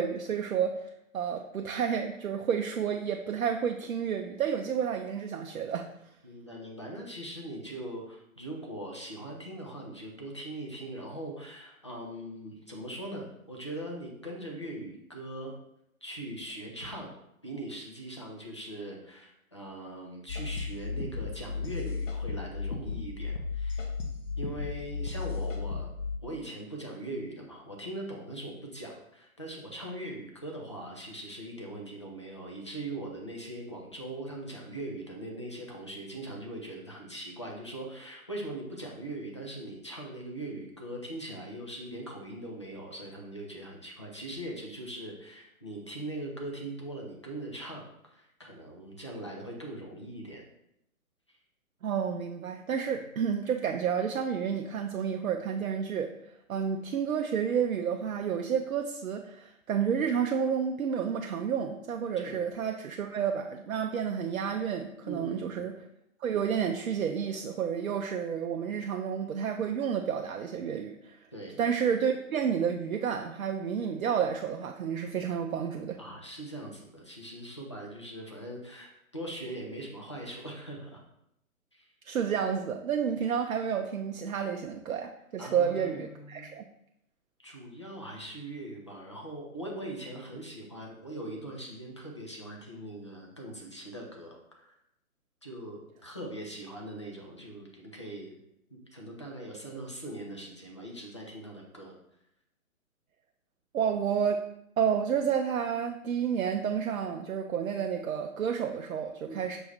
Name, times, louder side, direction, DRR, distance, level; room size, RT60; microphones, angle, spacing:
voice 1, 0.0-5.9 51.8-56.1 56.5-65.7 66.2-71.2 71.6-76.0 82.1-86.6 103.7-104.4 104.8-109.6, right 7 dB, 70° right, 4 dB, 0.5 m, -30 dB
voice 2, 6.2-15.6 16.0-17.1 17.4-23.9 24.4-25.9 26.2-50.4 62.3-62.4 65.0-65.6 71.3-71.6 76.0-81.0 81.7-81.9 85.4-86.5 87.4-94.8 95.4-98.4 98.7-101.9 109.3-109.5, right 1 dB, 25° left, -1 dB, 0.4 m, -41 dB
sound 1, 20.3-26.2, left 4 dB, 60° left, 0.9 m, -34 dB
6.0 x 2.6 x 3.3 m, 0.80 s
figure-of-eight pair, 130°, 42 cm